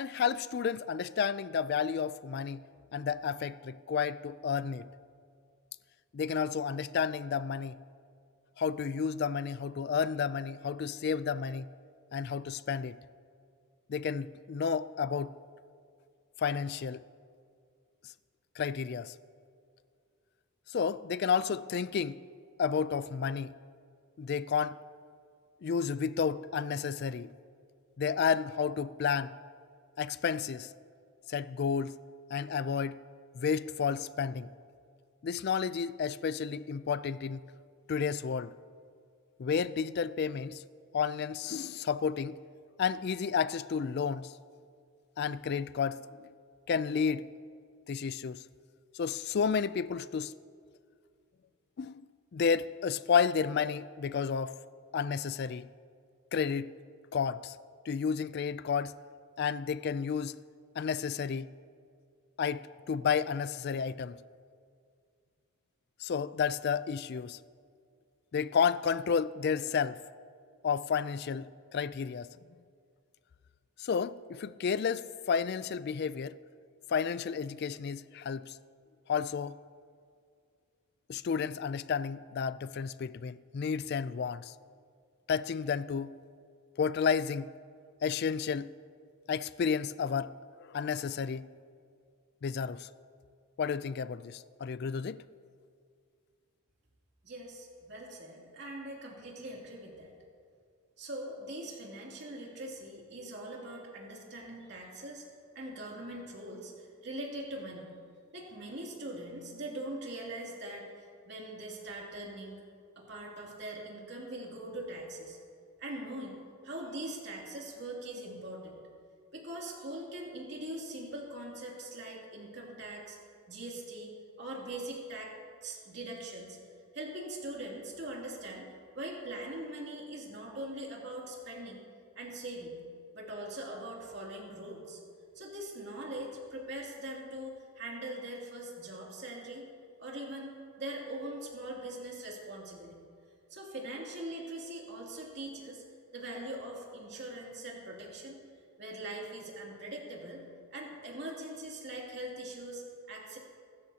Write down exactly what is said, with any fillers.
and help students understanding the value of money and the effect required to earn it. They can also understanding the money, how to use the money, how to earn the money, how to save the money, and how to spend it. They can know about financial criteria. So they can also thinking about of money. They can't use without unnecessary. They learn how to plan expenses, set goals, and avoid wasteful spending. This knowledge is especially important in today's world, where digital payments, online supporting, and easy access to loans and credit cards can lead these issues. So, so many people to s- their uh, spoil their money because of unnecessary credit cards to using credit cards, and they can use unnecessary it to buy unnecessary items. So that's the issues. They can't control their self of financial criteria. So if you careless financial behavior, financial education is helps also students understanding the difference between needs and wants, touching them to portalizing essential experience our unnecessary desires. What do you think about this? Are you agree with it? Yes, well said, and I completely agree with that. So, these financial literacy is all about understanding taxes and government rules related to money. Like many students, they don't realize that when they start earning, a part of their income will go to taxes. And knowing how these taxes work is important because school can introduce simple concepts like income tax, G S T, or basic tax deductions, helping students to understand why planning money is not only about spending and saving but also about following rules. So, this knowledge prepares them to handle their first job salary or even their own small business responsibility. So, financial literacy also teaches the value of insurance and protection, where life is unpredictable and emergencies like health issues, accident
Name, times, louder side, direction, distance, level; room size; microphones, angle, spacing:
voice 1, 0.0-2.6 2.9-4.9 6.1-7.7 8.6-11.7 12.1-13.0 13.9-15.3 16.4-17.0 18.6-19.1 20.7-22.2 22.6-23.5 24.2-24.8 25.6-27.3 28.0-29.3 30.0-30.7 31.3-32.0 32.3-33.0 33.3-34.5 35.2-37.4 37.9-38.5 39.4-40.6 40.9-42.4 42.8-44.3 45.2-46.1 46.7-47.3 47.9-48.4 48.9-50.3 51.8-52.0 52.3-54.5 54.9-55.7 56.3-56.7 57.1-57.6 57.9-58.9 59.4-60.4 60.8-61.5 62.4-64.2 66.0-67.4 68.3-70.0 70.6-72.3 73.8-76.4 76.9-78.6 79.1-79.6 81.1-84.5 85.3-86.1 86.8-87.5 88.0-88.7 89.3-91.5 92.4-92.9 93.6-95.2, left 6 dB, 45° left, 0.3 m, -31 dB
voice 2, 97.2-100.1 101.0-105.2 105.5-107.9 108.3-112.6 113.0-115.4 115.8-118.8 119.3-123.2 123.5-125.3 125.6-128.7 128.9-131.8 132.2-132.8 133.1-135.0 135.3-139.6 140.0-143.0 143.5-145.8 146.1-148.4 148.8-150.4 150.7-153.4, right 1 dB, 50° right, 2.8 m, -42 dB
24.5 x 13.0 x 2.8 m
head